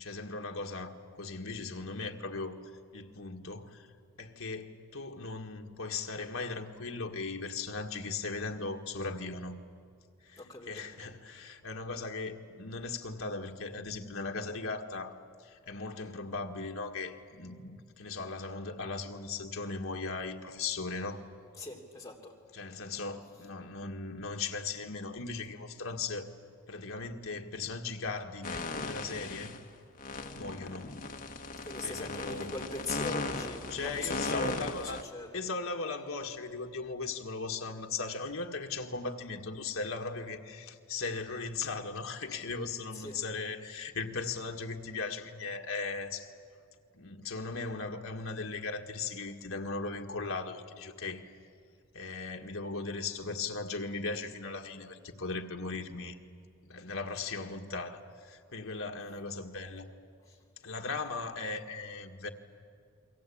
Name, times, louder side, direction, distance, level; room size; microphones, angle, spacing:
voice 1, 0.0-2.6 2.9-3.9 4.2-9.6 10.2-15.2 15.4-21.2 22.5-26.3 26.7-29.5 30.3-30.9 31.8-32.6 33.7-35.0 35.3-46.3 46.9-51.4 51.9-56.2 56.6-59.9 60.6-62.3, left 3 dB, 70° left, 1.8 m, -38 dB
voice 2, 10.4-10.8 21.6-22.3 31.6-34.7 35.1-35.3 42.9-43.2, left 2 dB, 15° left, 3.3 m, -41 dB
sound 1, 28.4-29.6 30.0-35.0, left 3 dB, 40° left, 1.5 m, -37 dB
29.5 x 23.0 x 8.6 m
head